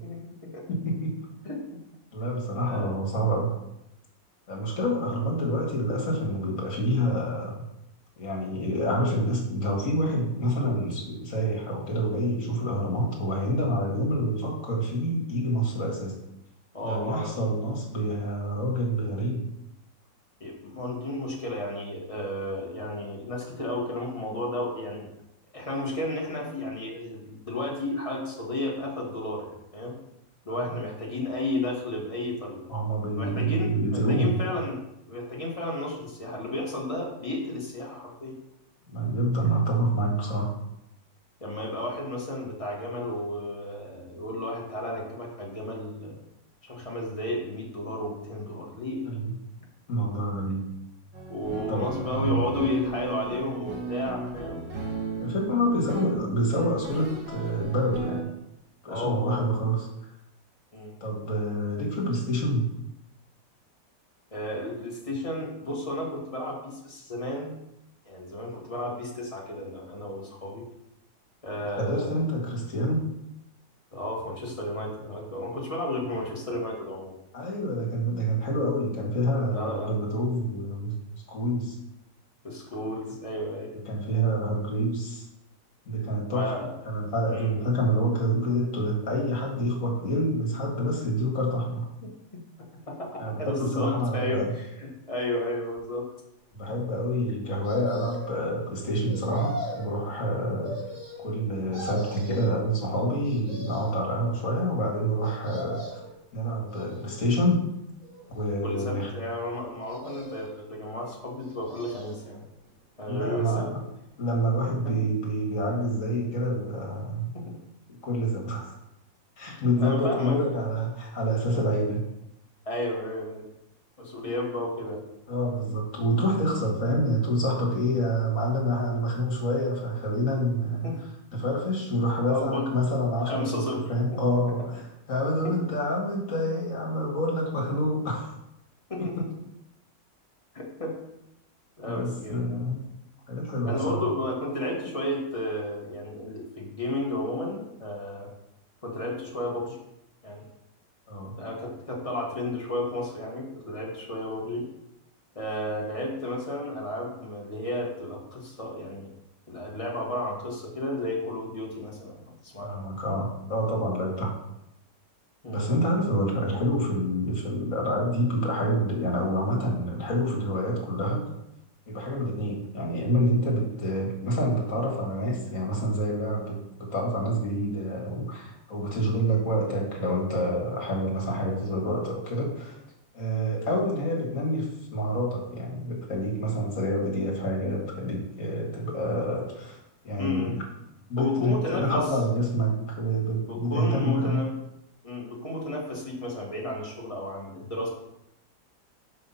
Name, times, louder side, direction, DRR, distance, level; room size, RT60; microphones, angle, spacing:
voice 1, 0.0-0.6 1.4-1.6 2.7-3.0 16.7-17.4 20.4-25.1 25.5-30.0 30.4-32.6 33.2-34.8 35.1-38.4 41.4-46.2 46.6-49.2 50.0-50.1 51.3-54.6 58.9-59.5 60.7-60.9 64.3-67.5 68.0-70.7 71.4-72.2 73.9-77.2 79.5-79.9 82.4-83.7 86.3-86.7 87.3-87.7 92.0-96.1 108.6-112.4 113.0-113.7 114.6-114.9 117.3-117.6 119.5-120.4 121.5-121.7 122.6-123.4 124.0-125.0 126.6-126.7 130.8-131.0 131.3-131.4 132.3-132.7 133.3-133.8 135.4-135.5 138.9-139.1 140.5-141.0 141.8-142.7 143.6-148.3 148.8-149.8 150.2-150.4 151.4-154.7 155.3-159.1 159.5-162.9 165.4-165.7 190.2-190.6 191.2-192.1 193.4-194.5 195.0-197.9, left 1 dB, 20° left, -2 dB, 1.4 m, -33 dB
voice 2, 0.7-1.2 2.1-3.6 4.5-7.6 8.2-16.1 16.8-19.4 30.5-30.7 32.7-34.4 38.9-40.5 49.1-49.3 49.9-50.7 51.7-52.4 55.2-58.2 58.8-59.9 61.0-62.7 71.5-73.1 77.3-80.9 81.3-81.8 83.9-85.2 85.9-86.5 86.9-91.9 93.2-94.5 96.5-100.8 101.2-106.0 106.3-107.7 108.3-109.1 113.1-113.8 114.2-117.3 117.9-118.8 119.4-122.1 125.3-130.9 131.3-134.8 135.1-138.3 139.0-139.3 141.8-142.8 143.3-144.0 151.1-151.4 162.6-164.3 165.4-171.3 171.9-182.8 183.1-189.8 190.0-190.5 191.1-194.4, equal, 45° left, -1 dB, 2.0 m, -27 dB
sound 1, 51.1-58.2, right 3 dB, 75° right, 2.2 m, -36 dB
sound 2, 97.6-98.4 99.1-99.9 100.6-101.4 101.7-102.6 103.2-104.0 105.2-106.1 106.7-107.4 108.0-108.8 109.8-110.6 111.3-112.3 112.7-112.8, equal, 55° right, 4.0 m, -40 dB
5.7 x 5.3 x 5.6 m, 0.84 s
omnidirectional pair, 2.0 m